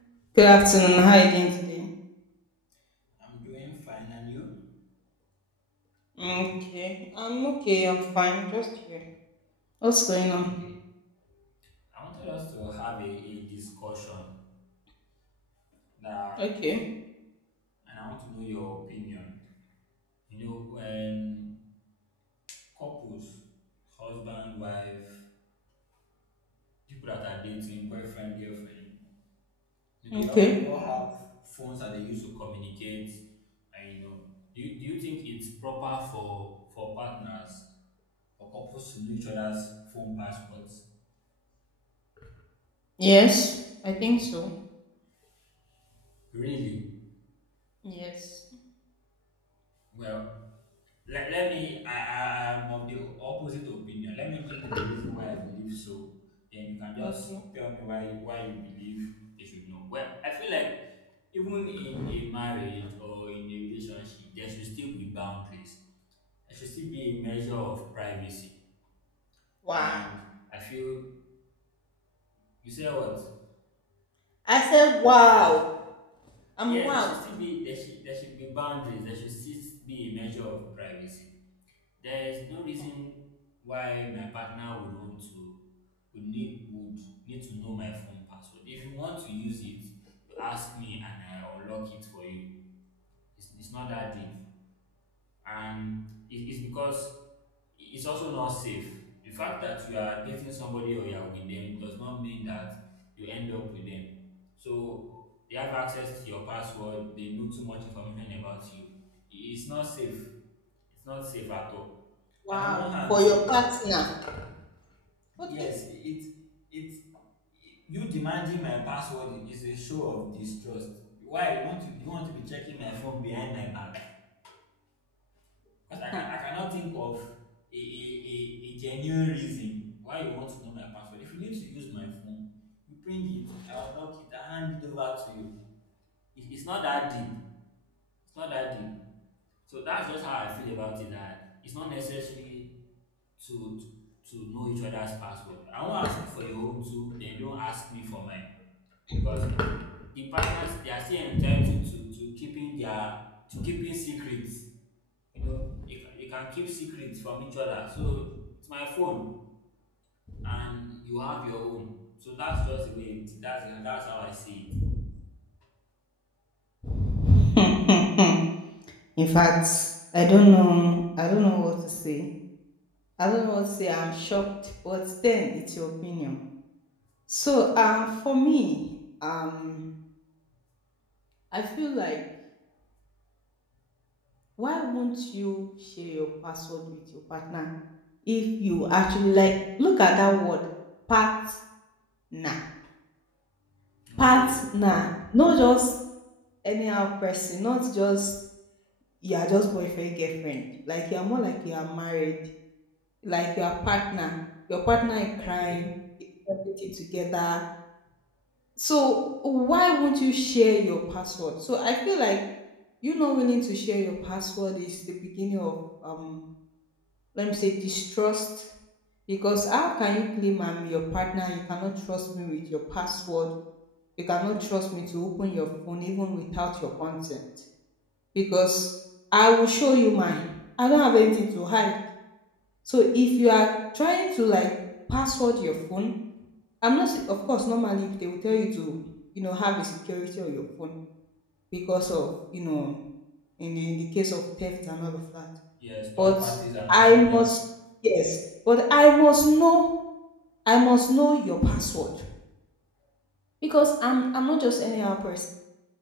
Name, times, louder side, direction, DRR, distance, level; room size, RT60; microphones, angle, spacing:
voice 1, 0.3-1.9 6.2-9.0 9.8-10.6 16.4-16.9 30.1-30.5 43.0-44.5 47.8-48.4 54.7-54.8 57.0-57.4 62.0-62.1 69.7-70.0 74.5-75.8 76.6-77.1 112.5-112.8 113.1-114.4 115.4-115.5 126.1-126.2 149.1-149.7 150.4-150.5 151.3-151.7 153.5-153.7 155.4-155.5 160.4-160.5 164.7-165.0 166.8-168.6 169.2-172.4 173.2-174.5 174.8-176.4 177.3-178.9 179.2-179.9 181.5-182.3 184.6-187.0 187.3-187.8 188.3-190.7 191.1-191.6 192.3-192.7 194.2-196.1 196.6-198.3 199.2-202.4 203.2-204.4 204.7-205.9 206.5-207.7 208.8-212.5 213.0-216.4 217.4-218.7 219.3-223.6 224.2-227.4 228.4-229.0 229.3-232.1 232.9-234.8 235.1-236.2 236.8-239.0 239.4-240.9 241.7-243.0 243.6-245.5 246.2-246.5 246.9-247.6 248.0-250.1 250.7-252.3 253.6-255.4, left 1 dB, 10° left, 2 dB, 0.5 m, -24 dB
voice 2, 3.2-4.7 10.4-10.7 11.9-14.5 16.0-16.6 17.8-19.5 20.3-21.5 22.5-23.4 24.0-25.2 26.9-29.0 30.0-31.3 31.5-33.2 33.7-37.6 38.4-40.8 43.9-44.3 46.3-46.9 49.9-50.3 51.1-56.1 56.5-59.1 59.4-60.8 61.3-65.7 66.5-68.5 69.7-71.1 72.6-73.3 76.6-81.3 82.0-83.2 83.6-85.6 86.1-89.8 90.3-92.6 93.4-94.5 95.4-96.0 96.3-97.1 97.8-102.9 103.2-104.2 104.6-105.2 105.5-108.9 109.3-110.3 111.0-111.9 112.5-113.5 113.8-113.9 115.4-116.3 116.7-117.2 117.6-124.1 124.4-124.5 125.9-127.3 127.7-132.4 132.9-135.5 136.4-137.4 138.3-139.0 139.7-142.7 143.4-143.8 144.2-148.6 149.1-149.5 150.1-153.2 153.5-154.6 155.3-158.3 158.7-159.3 160.4-164.8 194.1-194.6 205.4-206.1 245.0-245.1 245.8-247.5, left 3 dB, 60° left, 2 dB, 0.7 m, -36 dB
2.5 x 2.0 x 3.6 m, 0.93 s
cardioid pair, 60°, 44 cm